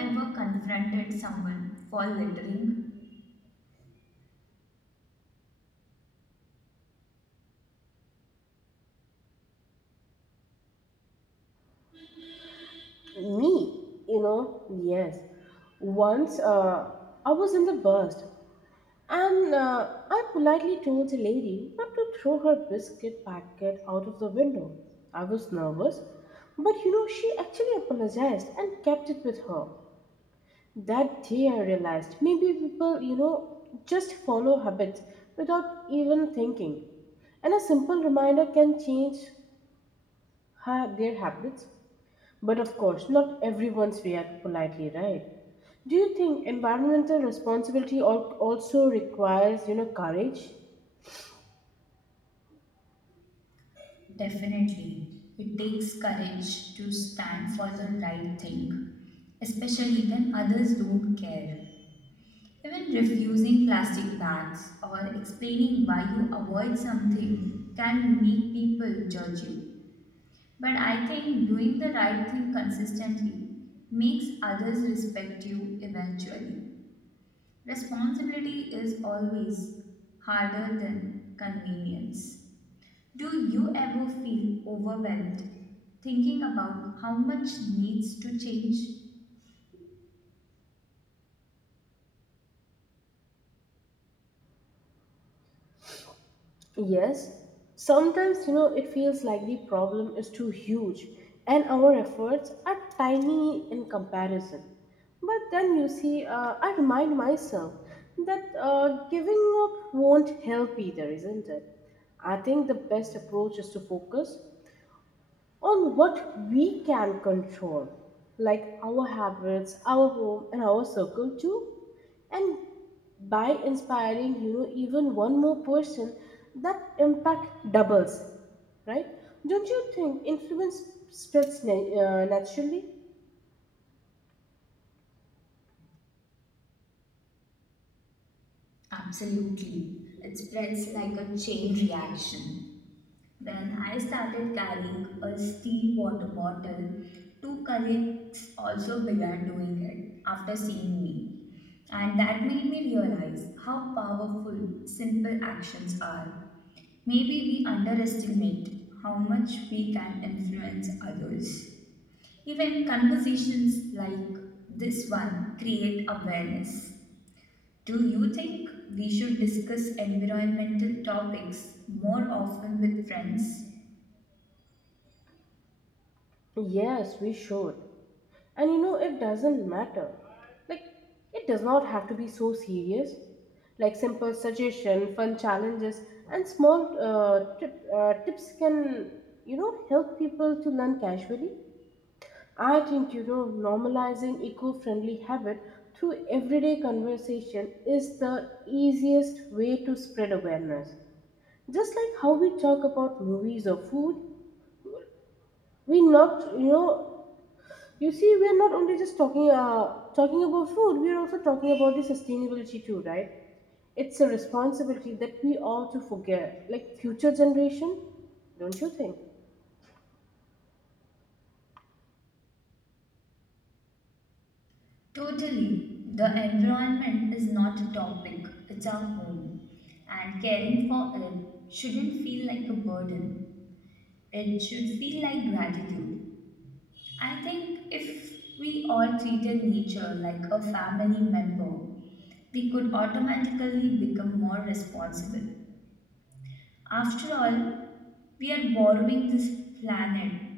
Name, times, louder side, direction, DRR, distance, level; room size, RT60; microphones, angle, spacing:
voice 1, 0.0-1.6 1.9-2.7 53.8-53.9 54.2-55.0 55.4-58.8 59.4-61.8 62.6-65.1 65.4-69.5 70.6-73.4 73.9-76.5 77.6-79.6 80.2-81.1 81.4-82.3 83.1-85.4 86.0-88.9 138.9-139.8 140.2-142.5 143.4-146.9 147.4-148.0 148.3-150.0 150.2-151.2 151.9-154.7 155.0-156.3 157.1-158.6 159.0-161.7 162.2-164.2 164.7-166.9 167.9-168.6 168.9-173.6 225.1-225.7 226.0-228.4 228.7-229.5 230.1-231.3 231.7-233.4 234.3-236.1 237.0-241.8 242.5-245.5 246.3-246.5 246.9-247.6 248.4-249.5 249.8-250.4, equal, 20° left, 1 dB, 7.5 m, -29 dB
voice 2, 11.9-13.7 14.1-15.2 15.8-16.9 17.2-18.2 19.1-24.7 25.1-26.0 26.3-29.7 30.8-33.4 33.9-35.0 35.4-36.8 37.4-39.3 40.6-41.5 42.4-45.2 45.9-50.5 51.0-51.3 95.8-96.1 96.8-97.3 97.8-101.0 101.5-104.6 105.2-111.6 112.2-114.4 115.6-117.9 118.4-121.6 122.3-122.6 123.2-126.1 126.5-128.2 128.9-129.1 129.4-130.8 131.1-132.8 176.6-177.7 178.6-180.8 181.3-183.1 183.8-186.0 186.3-189.1 189.5-191.5 192.3-195.6 195.9-200.9 201.7-204.2 204.8-205.0 205.9-207.0 207.6-213.3 214.0-218.0 218.6-219.1, right 1 dB, ahead, 4 dB, 1.3 m, -26 dB
29.5 x 23.5 x 8.3 m, 1.1 s
head